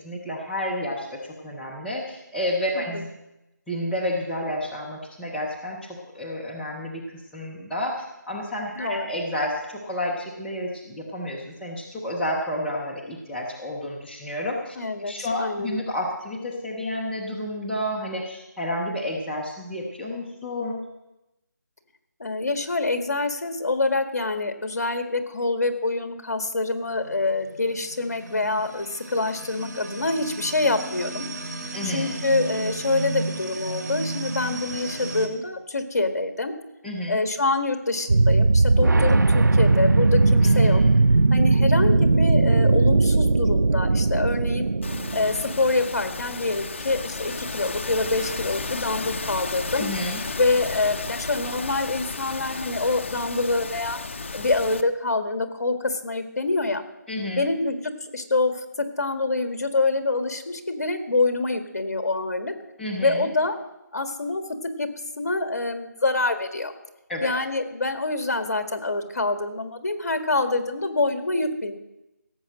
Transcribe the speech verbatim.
kesinlikle her yaşta çok önemli, eee, ve, Hı hani, hı. zinde ve güzel yaşlanmak için de gerçekten çok, eee, önemli bir kısımda ama sen Doğru. her egzersizi çok kolay bir şekilde yaç yapamıyorsun. Senin için çok özel programlara ihtiyaç olduğunu düşünüyorum. Şu Evet, an aynen günlük öyle. aktivite seviyen ne durumda? Hani, herhangi bir egzersiz yapıyor musun? Eee, ya, şöyle, egzersiz olarak, yani, özellikle kol ve boyun kaslarımı, eee, geliştirmek veya, ııı, sıkılaştırmak adına hiçbir şey yapmıyorum. I hı. Çünkü, eee, şöyle de bir durum oldu. Şimdi ben bunu yaşadığımda Türkiye'deydim. I hı. Eee, şu an yurt dışındayım. İşte, doktorum Türkiye'de, burada I kimse yok. hı. Hani, herhangi bir, eee, olumsuz durumda, işte, örneğin, eee, spor yaparken diyelim ki, işte, iki kiloluk ya da beş kiloluk bir dumbbell I kaldırdım hı. ve, eee, ya, şöyle, normal insanlar, hani, o dumbbell'ı veya bir ağırlığı kaldırdığında kol kasına yükleniyor ya, I hı. benim vücut, işte, o fıtıktan dolayı vücut öyle bir alışmış ki direkt boynuma yükleniyor o ağırlık I ve hı. o da aslında o fıtık yapısına, eee, zarar veriyor. Evet. Yani, ben o yüzden zaten ağır kaldırmamalıyım. Her kaldırdığımda boynuma yük bin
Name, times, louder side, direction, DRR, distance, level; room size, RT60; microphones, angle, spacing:
voice 1, 0.0-3.1 3.7-7.0 7.3-14.8 15.1-20.8 31.7-32.1 36.8-37.2 40.4-40.9 49.7-50.2 57.1-57.5 62.8-63.3 67.1-67.3, left 1 dB, ahead, -7 dB, 0.5 m, -30 dB
voice 2, 8.8-9.1 14.8-15.8 22.2-31.3 31.8-36.5 37.1-40.8 41.3-44.7 45.1-49.9 50.4-54.0 54.3-56.8 57.4-62.5 63.0-63.6 63.9-64.4 64.8-64.9 65.2-66.7 67.2-71.8, left 3 dB, 55° left, 8 dB, 1.7 m, -26 dB
sound 1, 26.8-35.3, right 2 dB, 65° right, 2.3 m, -34 dB
sound 2, 38.1-45.8, right 3 dB, 85° right, 0.7 m, -19 dB
sound 3, 44.8-54.8, left 3 dB, 40° left, 0.7 m, -33 dB
16.5 x 7.2 x 7.6 m, 0.94 s
figure-of-eight pair, 170°, 10 cm